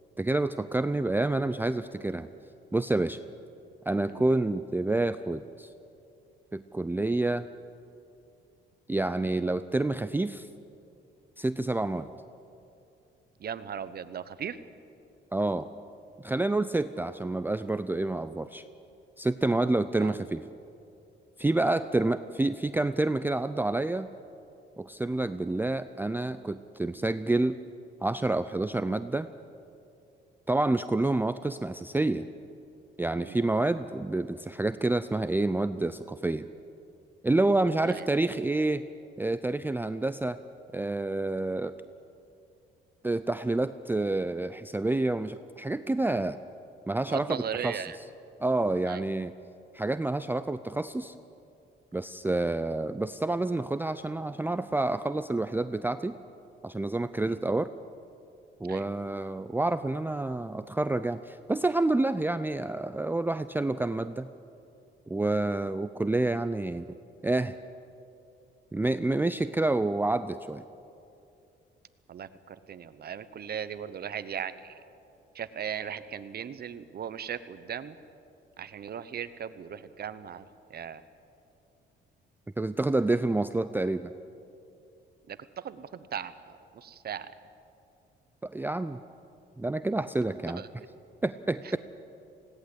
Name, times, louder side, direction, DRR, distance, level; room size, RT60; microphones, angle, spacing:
voice 1, 0.2-2.3 2.7-3.2 3.9-5.7 6.5-7.5 8.9-10.5 11.4-12.1 15.3-15.7 16.2-18.6 19.2-20.4 21.4-24.1 24.8-27.6 28.0-29.3 30.5-32.3 33.0-36.5 37.2-38.8 39.2-40.4 40.7-41.7 43.0-46.4 46.9-47.8 48.4-49.3 49.7-51.1 51.9-56.2 56.6-57.7 58.6-64.3 65.1-66.9 67.2-67.5 68.7-70.6 82.6-84.1 88.4-89.0 89.6-90.6 91.2-91.8, right 2 dB, 10° right, 11 dB, 0.5 m, -28 dB
voice 2, 13.4-14.6 20.0-20.1 33.2-33.4 37.9-38.0 47.1-48.0 48.9-49.1 57.2-57.5 58.7-58.9 72.1-74.7 75.3-78.0 78.6-81.0 85.3-85.4 85.6-86.4 86.7-87.3 90.5-90.7, right 8 dB, 55° right, 14 dB, 1.0 m, -37 dB
20.5 x 17.5 x 8.1 m, 2.7 s
cardioid pair, 90°, 20 cm